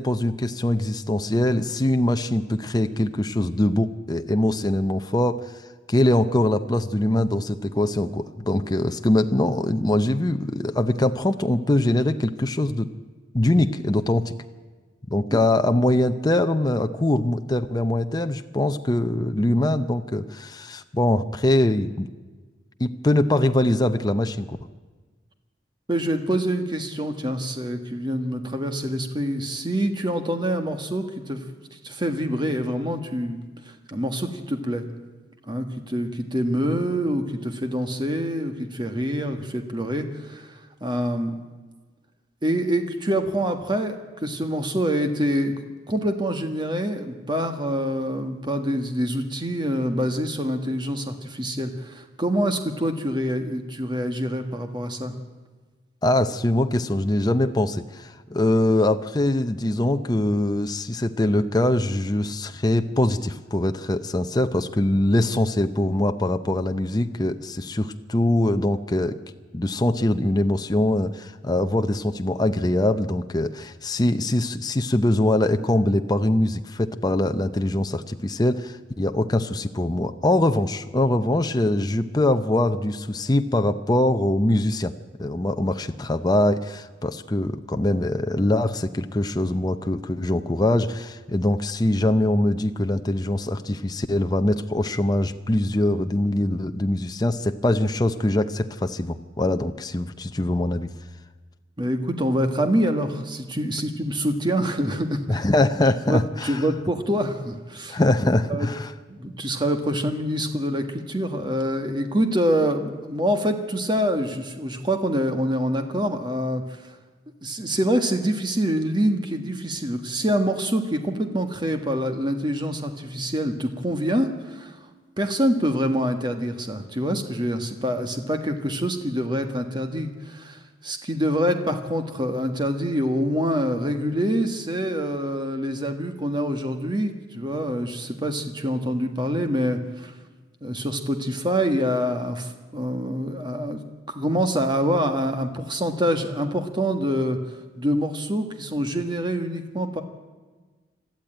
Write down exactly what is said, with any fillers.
pose une question existentielle. Si une machine peut créer quelque chose de beau et émotionnellement fort, quelle est encore la place de l'humain dans cette équation, quoi? Donc, euh, est-ce que maintenant, moi j'ai vu, avec un prompt, on peut générer quelque chose de- d'unique et d'authentique. Donc, à, à moyen terme, à court terme et à moyen terme, je pense que l'humain, donc, euh, bon, après, il peut ne pas rivaliser avec la machine, quoi. Mais je vais te poser une question, tiens, c'est- qui vient de me traverser l'esprit. Si tu entendais un morceau qui te, qui te fait vibrer, et vraiment tu, un morceau qui te plaît, hein, qui te, qui t'émeut, ou qui te fait danser, ou qui te fait rire, ou qui te fait pleurer, euh, et, et que tu apprends après que ce morceau a été complètement généré par, euh, par des, des outils euh, basés sur l'intelligence artificielle. Comment est-ce que toi tu, réa- tu réagirais par rapport à ça? Ah, c'est une bonne question, je n'y ai jamais pensé. Euh, après, disons que si c'était le cas, je serais positif, pour être sincère, parce que l'essentiel pour moi par rapport à la musique, euh, c'est surtout euh, donc euh, de sentir une émotion, euh, avoir des sentiments agréables. Donc, euh, si, si, si ce besoin-là est comblé par une musique faite par la- l'intelligence artificielle, il n'y a aucun souci pour moi. En revanche, en revanche, euh, je peux avoir du souci par rapport aux musiciens, euh, au, ma- au marché de travail, parce que quand même, euh, l'art, c'est quelque chose, moi, que, que j'encourage. Et donc, si jamais on me dit que l'intelligence artificielle va mettre au chômage plusieurs des milliers de, de musiciens, c'est pas une chose que j'accepte facilement. Voilà, donc, si, si tu veux mon avis. Mais écoute, on va être amis alors. Si tu, si tu me soutiens, je vote, je vote pour toi. Euh, Tu seras le prochain ministre de la Culture. Euh, écoute, euh, moi en fait, tout ça, je, je- je crois qu'on est, on est en accord. Euh, c'est c'est vrai que c'est difficile, une ligne qui est difficile. Si un morceau qui est complètement créé par la- l'intelligence artificielle te convient, personne ne peut vraiment interdire ça. Tu vois ce que je veux dire? C'est pas, c'est pas quelque chose qui devrait être interdit. Ce qui devrait être par contre interdit ou au moins régulé, c'est euh, les abus qu'on a aujourd'hui. Tu vois, euh, je ne sais pas si tu as entendu parler, mais euh, sur Spotify, il y a, euh, euh, commence à avoir un, un pourcentage important de, de morceaux qui sont générés uniquement par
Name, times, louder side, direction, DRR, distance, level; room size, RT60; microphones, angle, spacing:
voice 1, 0.0-5.5 5.9-12.9 13.3-14.3 15.1-22.1 22.8-24.6 56.0-69.2 69.5-84.9 85.2-100.9 105.3-106.6 107.9-108.9, left 1 dB, 20° left, 8 dB, 0.6 m, -23 dB
voice 2, 25.9-31.4 31.7-33.4 33.7-34.8 35.5-40.5 40.8-41.4 42.4-45.5 45.9-55.2 101.8-105.4 106.1-108.0 108.5-108.7 109.1-116.8 117.4-124.8 125.2-140.1 140.6-147.4 147.8-150.0, equal, 25° right, 7 dB, 1.6 m, -26 dB
21.5 x 13.5 x 9.2 m, 1.3 s
head